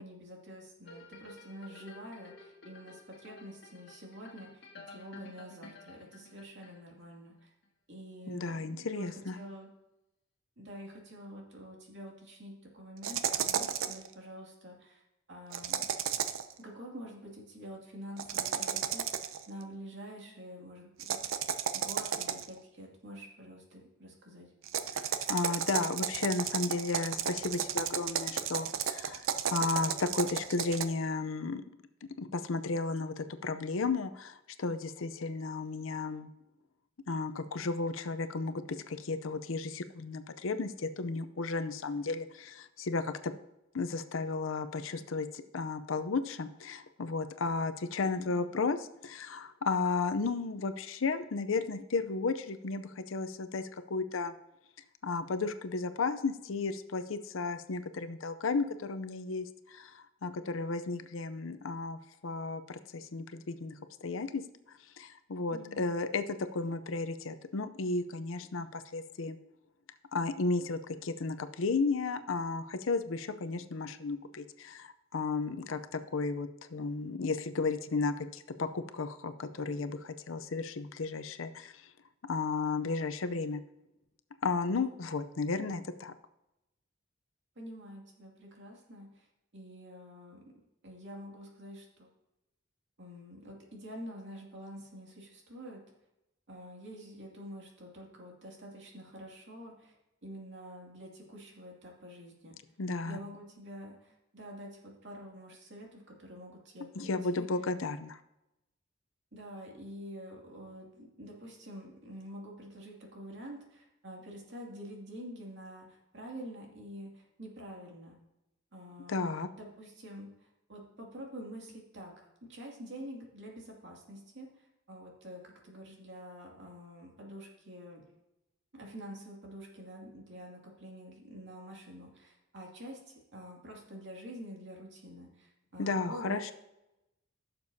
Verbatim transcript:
не безответственная. Это просто, знаешь, живая, именно с потребностями сегодня и тревогами о завтра. Это совершенно нормально. И Да, вот интересно. хотела да, я хотела вот у тебя уточнить такой момент. Можешь сказать, пожалуйста, ам, какой может быть у тебя вот финансовый бюджет на ближайшие, может быть, год или пять лет? Можешь, пожалуйста, рассказать? А, да, вообще, на самом деле, спасибо тебе огромное, что а, с такой точки зрения м, посмотрела на вот эту проблему, что действительно у меня, а, как у живого человека, могут быть какие-то вот ежесекундные потребности. Это мне уже на самом деле себя как-то заставило почувствовать а, получше. Вот. А отвечая на твой вопрос, а, ну, вообще, наверное, в первую очередь мне бы хотелось создать какую-то а, подушку безопасности и расплатиться с некоторыми долгами, которые у меня есть, а, которые возникли м, а, в процессе непредвиденных обстоятельств. Вот, э, это такой мой приоритет. Ну и, конечно, впоследствии а, иметь вот какие-то накопления. А, хотелось бы еще, конечно, машину купить. Ам, как такой вот, м, если говорить именно о каких-то покупках, а, которые я бы хотела совершить в ближайшее, а, ближайшее время. А, ну вот, наверное, это так. Понимаю тебя прекрасно. И э, я могу сказать, что м, вот идеального, знаешь, баланса не существует. А, Есть, я думаю, что только вот достаточно хорошо именно для текущего этапа жизни. Я Да, могу тебе, да, дать вот пару, может, советов, которые могут тебе я буду подойти. благодарна. Да, и, э, допустим, м, могу предложить такой вариант, а, перестать делить деньги на правильно и неправильно. А, Так, Допустим, вот попробуй мыслить так. Часть денег для безопасности, а, вот, э, как ты говоришь, для, а, подушки, а, финансовой подушки, да, для накопления дл на машину, а часть, а, просто для жизни, для рутины. А, да, Ну, хорошо.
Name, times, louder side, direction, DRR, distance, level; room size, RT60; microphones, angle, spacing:
voice 1, 0.0-7.5 7.9-9.1 9.3-9.7 10.6-15.0 15.3-15.9 16.6-24.5 48.3-48.4 65.5-65.9 84.7-84.9 87.6-89.3 89.5-90.5 90.8-92.1 93.0-95.8 96.5-100.0 100.2-102.6 103.0-107.5 109.3-118.2 118.7-119.3 119.6-122.1 122.5-128.0 128.7-136.5, equal, 65° right, -1 dB, 2.4 m, -47 dB
sound 1, 0.9-7.1 7.6-7.7, left 2 dB, 60° left, 1.8 m, -52 dB
voice 2, 8.3-9.4 24.9-31.6 32.0-36.3 37.1-43.3 43.7-54.3 55.0-63.8 64.0-64.4 65.0-66.2 66.5-69.4 70.1-81.8 82.2-83.6 84.4-86.1 102.8-103.2 107.0-108.2 119.1-119.5 135.8-136.5, left 3 dB, 80° left, 11 dB, 0.6 m, -34 dB
sound 2, 13.0-14.1 15.5-16.5 18.2-19.4 21.0-22.6 24.6-30.8, right 8 dB, 80° right, 0.6 m, -33 dB
15.5 x 6.9 x 2.7 m, 0.91 s
head